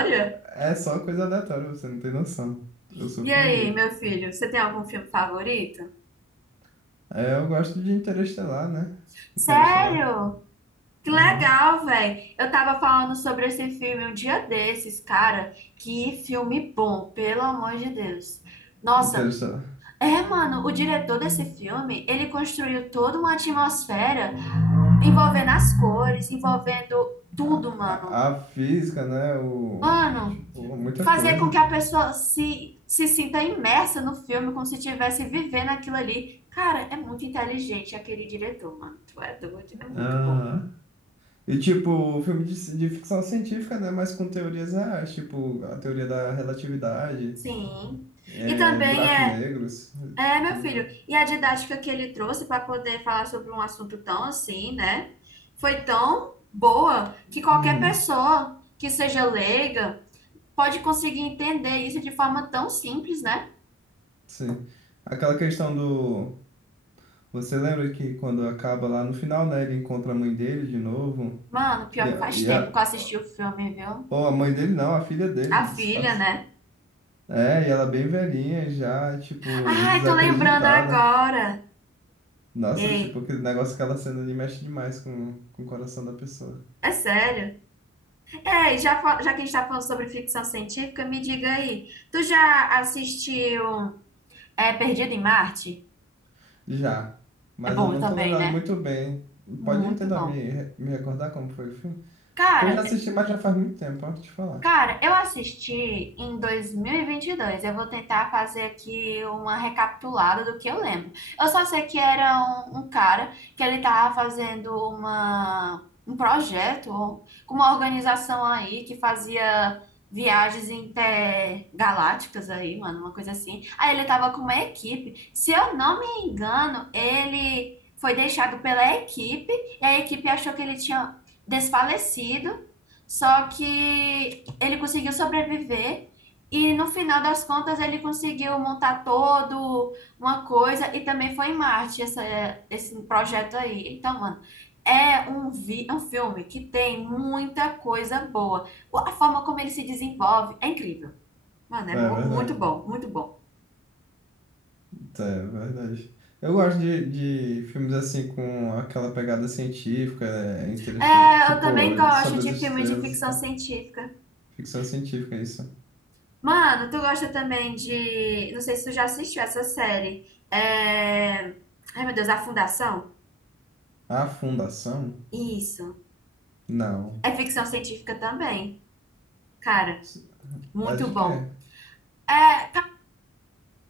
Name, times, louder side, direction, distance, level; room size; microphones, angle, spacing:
voice 1, 0.0-0.4 3.2-5.9 9.2-10.4 11.0-19.3 20.0-27.1 27.4-28.1 29.8-30.4 31.0-40.4 47.4-48.0 48.3-49.4 50.2-55.1 55.6-58.5 58.8-60.0 60.6-63.5 64.5-64.6 71.5-74.1 75.5-76.4 79.4-81.6 82.8-83.1 86.8-87.5 88.3-93.9 94.3-95.8 97.7-98.5 99.6-100.3 102.4-102.8 104.6-115.8 116.1-119.8 120.1-127.7 128.0-131.1 131.5-132.6 133.1-136.0 136.5-151.1 151.7-153.3 160.8-164.1 166.4-170.2 170.5-171.5 171.9-173.1 175.3-175.9 177.2-178.7 179.6-180.0 180.7-181.4 181.8-181.9 182.3-182.8, right 2 dB, 15° right, 1.2 m, -24 dB
voice 2, 0.6-2.6 2.9-3.7 7.1-8.9 9.5-10.0 11.1-11.5 19.0-19.6 27.4-27.5 27.9-29.9 30.6-31.5 39.7-40.6 41.5-47.4 48.3-50.1 50.5-50.8 57.5-57.9 64.3-64.6 65.1-66.3 67.3-71.3 72.0-72.7 73.0-73.1 74.1-75.7 75.9-76.1 77.3-81.0 82.5-86.6 96.7-97.1 97.6-99.2 99.5-102.0 102.6-104.6 151.9-152.5 155.1-156.0 156.4-161.3 161.6-163.4 164.6-165.7 174.1-175.1 176.7-177.2 180.4-180.6 180.8-181.4, right 1 dB, 30° right, 2.1 m, -26 dB
16.0 x 6.2 x 8.4 m
head